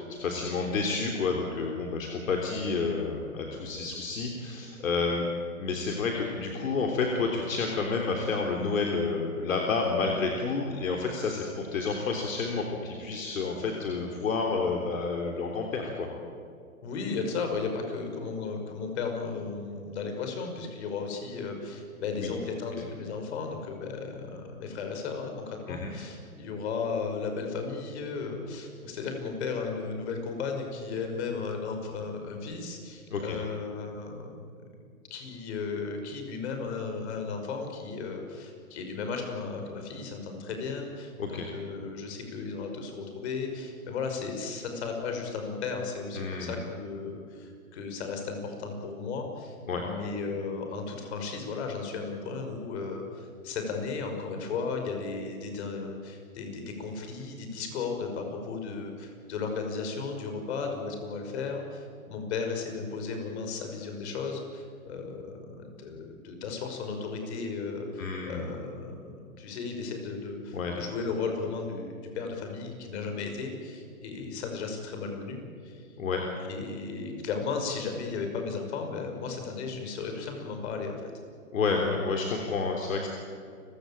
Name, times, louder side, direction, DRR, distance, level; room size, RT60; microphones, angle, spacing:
voice 1, 0.1-5.3 5.6-16.1 22.2-22.3 25.7-25.9 33.1-33.4 41.2-41.5 46.2-46.5 49.7-49.8 68.0-68.5 70.5-70.8 76.0-76.2 81.5-83.1, left 4 dB, 65° left, 1 dB, 3.6 m, -30 dB
voice 2, 16.8-34.4 35.1-71.9 72.1-75.9 76.5-81.1, left 4 dB, 50° left, 4 dB, 5.7 m, -35 dB
29.5 x 16.5 x 8.9 m, 2.4 s
hypercardioid pair, 140°, 42 cm